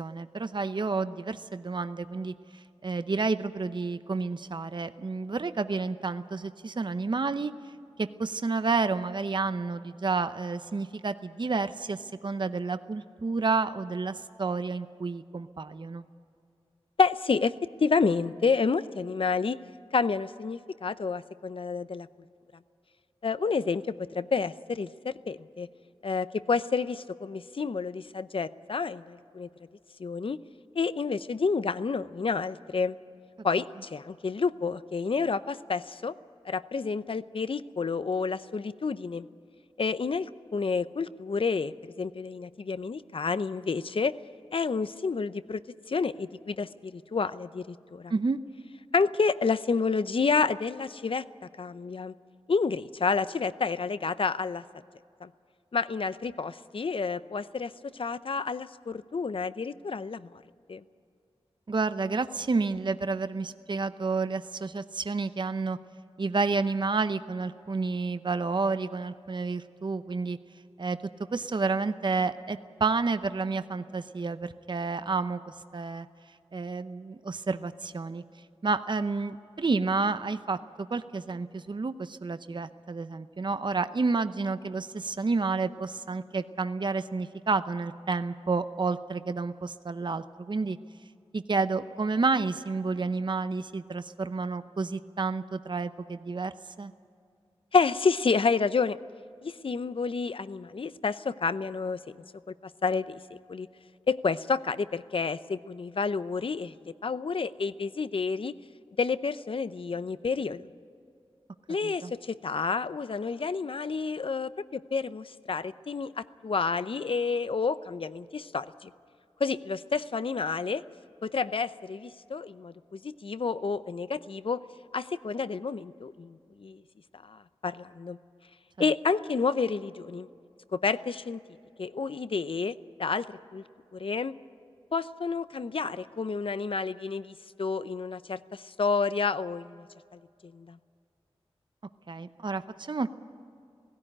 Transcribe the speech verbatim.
Però sai io ho diverse domande, quindi, ehm, direi proprio di cominciare. Mhmm, vorrei capire intanto se ci sono animali che possono avere o magari hanno di già, ehm, significati diversi a seconda della cultura o della storia in cui compaiono. Beh sì, effettivamente, ehm, molti animali cambiano significato a seconda della cultura. Ehm, un esempio potrebbe essere il serpente, ehm, che può essere visto come simbolo di saggezza in alcune tradizioni e invece di inganno in altre. Poi Capito. c'è anche il lupo, che in Europa spesso rappresenta il pericolo o la solitudine. E in alcune culture, per esempio dei nativi americani, invece, è un simbolo di protezione e di guida spirituale addirittura. Mh-mh. Anche la simbologia della civetta cambia. In Grecia la civetta era legata alla saggezza, ma in altri posti eh, può essere associata alla sfortuna e addirittura alla morte. Guarda, grazie mille per avermi spiegato le associazioni che hanno i vari animali con alcuni valori, con alcune virtù, quindi eh, tutto questo veramente è pane per la mia fantasia perché amo queste ehm, osservazioni. Ma ehm, prima hai fatto qualche esempio sul lupo e sulla civetta, ad esempio, no? Ora immagino che lo stesso animale possa anche cambiare significato nel tempo, oltre che da un posto all'altro, quindi ti chiedo come mai i simboli animali si trasformano così tanto tra epoche diverse? Eh sì, sì, hai ragione. I simboli animali spesso cambiano senso col passare dei secoli e questo accade perché seguono i valori, e le paure e i desideri delle persone di ogni periodo. Ho Le capito. società usano gli animali eh, proprio per mostrare temi attuali e- o cambiamenti storici. Così lo stesso animale potrebbe essere visto in modo positivo o negativo a seconda del momento in cui si sta parlando. E Certo. anche nuove religioni, scoperte scientifiche o idee da altre culture possono cambiare come un animale viene visto in una certa storia o in una certa leggenda. Okay, ora facciamo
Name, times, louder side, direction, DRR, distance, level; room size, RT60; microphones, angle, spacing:
voice 1, 0.0-2.3 2.8-7.5 8.0-16.0 33.4-33.5 48.1-48.4 61.7-65.8 66.2-70.4 70.8-71.0 71.3-76.1 76.5-78.2 78.6-90.8 91.3-96.5 96.8-96.9 111.8-112.1 128.8-128.9 142.1-143.1, right 4 dB, 50° right, 11 dB, 0.7 m, -30 dB
voice 2, 17.0-17.5 17.8-19.6 19.9-22.1 23.2-23.8 24.1-25.7 26.0-29.5 30.0-30.4 30.7-33.0 33.4-36.1 36.4-39.3 39.8-44.1 44.5-45.6 45.9-48.1 48.9-51.2 51.6-52.1 52.5-54.6 55.2-55.3 55.7-60.3 60.7-60.8 97.7-99.0 99.4-102.0 102.5-102.6 102.8-103.2 103.5-103.7 104.1-106.7 107.0-108.5 109.0-110.7 111.7-118.9 119.4-120.8 121.2-124.6 124.9-126.8 127.2-128.2 128.8-130.3 130.7-131.4 131.8-133.3 133.5-133.6 133.9-134.3 134.9-139.9 140.4-140.8, left 4 dB, 60° left, 15 dB, 0.6 m, -29 dB
17.0 x 16.5 x 9.9 m, 2.4 s
wide cardioid pair, 85°, 10 cm